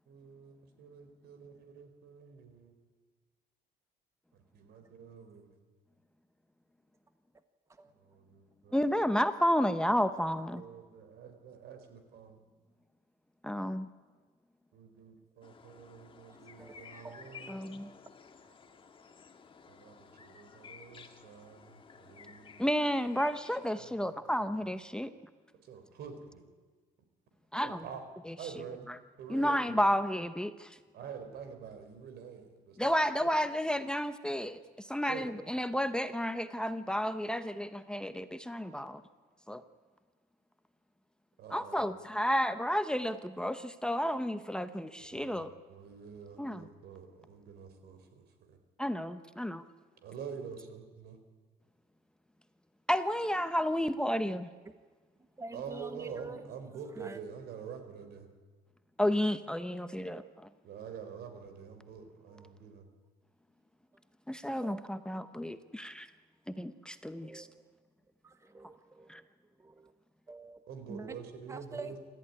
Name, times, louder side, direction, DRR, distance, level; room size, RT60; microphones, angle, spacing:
voice 1, 0.1-2.7 4.3-5.5 8.0-8.9 10.5-12.4 14.7-17.8 19.7-22.6 23.8-24.6 25.6-26.4 27.6-28.0 28.4-28.9 29.2-29.8 30.9-32.9 33.2-33.3 35.1-35.3 41.4-41.8 45.0-48.6 50.0-51.2 55.5-58.3 60.6-62.9 70.7-72.0, right 7 dB, 70° right, 7 dB, 4.3 m, -47 dB
voice 2, 8.7-10.6 13.4-13.9 17.5-17.9 22.6-25.1 27.5-27.8 28.3-28.4 28.9-29.0 29.3-30.8 32.8-39.0 39.5-39.6 41.5-45.5 46.4-46.7 48.8-49.6 52.9-54.5 59.0-60.5 64.3-66.1 66.5-67.5 69.1-69.2, equal, 5° left, 10 dB, 0.9 m, -31 dB
sound 1, 15.4-23.9, left 5 dB, 30° left, 1.9 m, -54 dB
voice 3, 16.3-17.2 17.8-17.9 54.6-54.7 55.4-57.2 62.3-62.5 64.6-64.8 67.2-67.6 68.2-69.2 69.6-69.9 70.3-70.6 70.9-71.2 71.5-72.0, right 3 dB, 15° right, 9 dB, 1.2 m, -47 dB
27.5 x 14.0 x 9.8 m, 1.4 s
cardioid pair, 110°, 17 cm